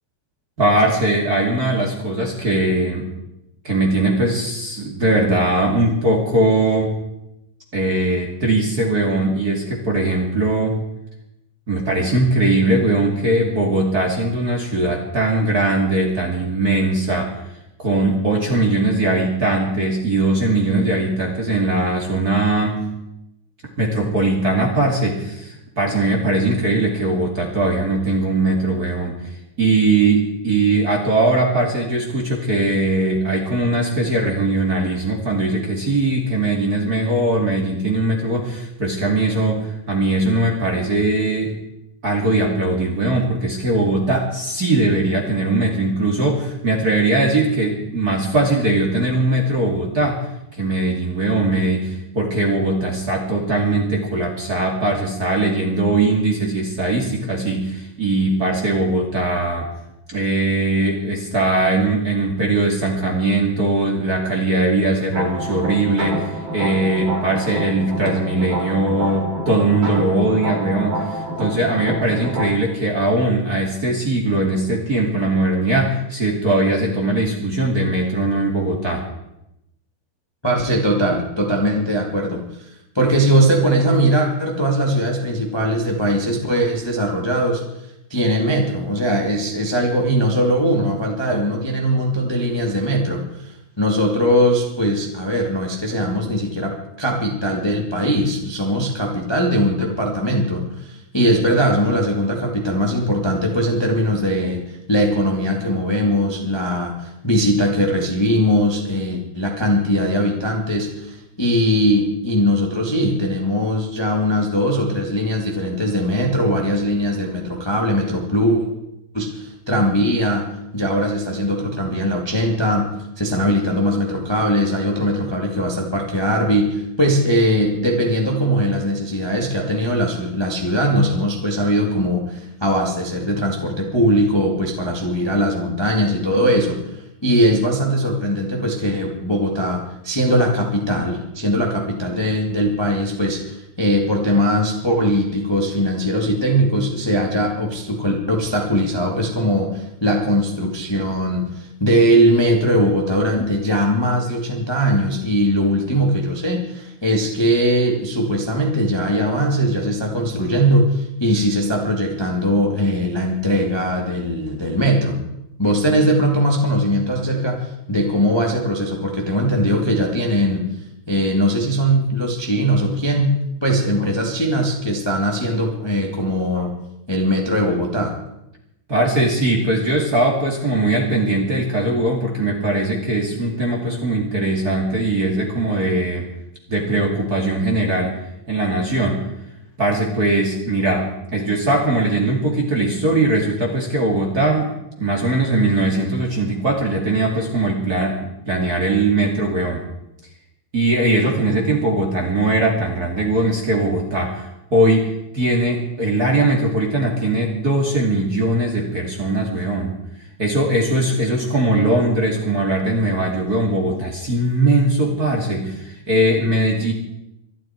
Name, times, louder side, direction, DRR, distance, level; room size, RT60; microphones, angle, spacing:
voice 1, 0.6-3.0 3.6-7.0 7.7-10.8 11.7-17.3 17.8-22.8 23.8-29.2 29.6-41.5 42.0-50.3 50.5-59.7 60.1-79.0 178.9-186.2 186.7-188.2 188.5-189.2 189.8-199.8 200.7-209.9 210.4-216.9, right 2 dB, 30° right, -1 dB, 2.0 m, -20 dB
sound 1, 65.1-72.5, right 1 dB, 65° right, 5.7 m, -27 dB
voice 2, 80.4-82.7 82.9-87.6 88.1-93.5 93.8-104.6 104.9-118.7 119.1-120.5 120.7-122.9 123.2-136.8 137.2-165.2 165.6-170.7 171.1-173.3 173.6-176.7 177.1-178.1, equal, 15° left, 0 dB, 1.0 m, -20 dB
25.0 x 12.0 x 4.5 m, 0.85 s
omnidirectional pair, 4.8 m